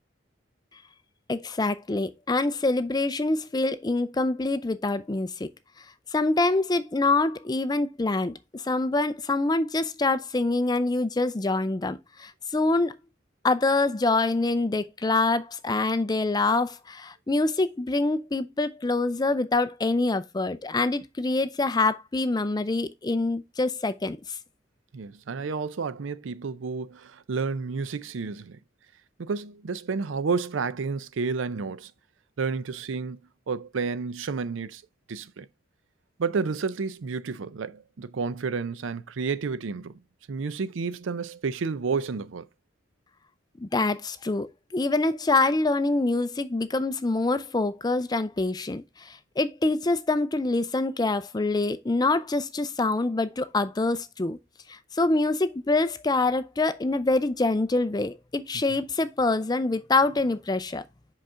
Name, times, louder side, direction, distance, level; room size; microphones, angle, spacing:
voice 1, 1.3-5.5 6.1-13.0 13.4-24.4 43.6-44.5 44.7-54.4 54.7-60.8, left 2 dB, 20° left, 0.5 m, -25 dB
voice 2, 24.9-28.6 29.2-31.9 32.4-33.2 33.5-34.8 35.1-35.5 36.2-39.9 40.3-42.5, right 4 dB, 90° right, 0.5 m, -30 dB
5.7 x 5.3 x 3.6 m
head